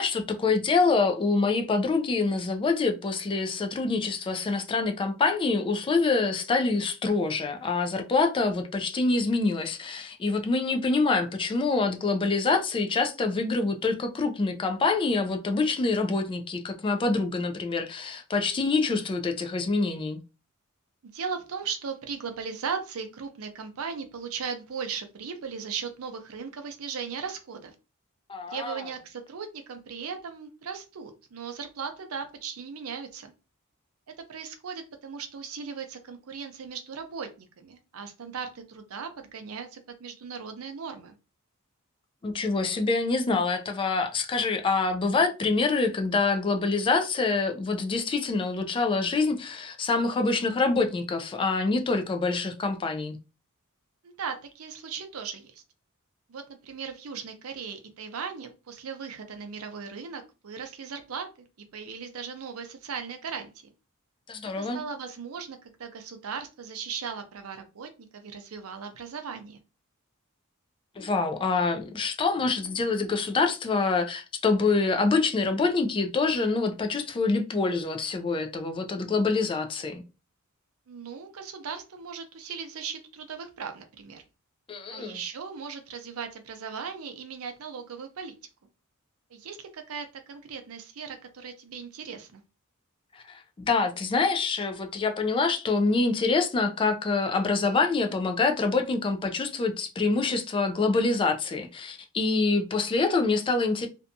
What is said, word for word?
Что такое дело, у моей подруги на заводе после сотрудничества с иностранной компанией условия стали строже, а зарплата вот почти не изменилась. И вот мы не понимаем, почему от глобализации часто выигрывают только крупные компании, а вот обычные работники, как моя подруга, например, почти не чувствуют этих изменений. Дело в том, что при глобализации крупные компании получают больше прибыли за счет новых рынков и снижения расходов. Требования А, к сотрудникам при этом растут, но зарплаты, да, почти не меняются. Это происходит потому, что усиливается конкуренция между работниками, а стандарты труда подгоняются под международные нормы. Ничего себе, не знала этого. Скажи, а бывают примеры, когда глобализация вот действительно улучшала жизнь самых обычных работников, а не только больших компаний? Да, такие случаи тоже есть. Вот, например, в Южной Корее и Тайване после выхода на мировой рынок выросли зарплаты и появились даже новые социальные гарантии. Это Это здорово. стало возможно, когда государство защищало права работников и развивало образование. Вау, а что может сделать государство, чтобы обычные работники тоже, ну вот, почувствовали пользу от всего этого, вот от глобализации? Ну, государство может усилить защиту трудовых прав, например. А М. еще может развивать образование и менять налоговую политику. Есть ли какая-то конкретная сфера, которая тебе интересна? Да, ты знаешь, э, вот я поняла, что мне интересно, как э, образование помогает работникам почувствовать преимущество глобализации. И после этого мне стало интересно,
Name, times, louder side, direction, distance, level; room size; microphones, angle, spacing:
voice 1, 0.0-20.2 28.3-28.8 42.2-53.2 64.3-64.8 71.0-80.0 84.7-85.2 93.1-93.4 93.7-103.9, left 3 dB, 25° left, 0.3 m, -26 dB
voice 2, 21.1-27.7 28.5-33.3 34.3-41.1 54.0-55.6 56.3-61.3 61.7-63.5 64.6-69.6 80.9-84.2 84.9-88.4 89.3-92.4, right 6 dB, 70° right, 0.5 m, -37 dB
2.6 x 2.2 x 2.5 m
head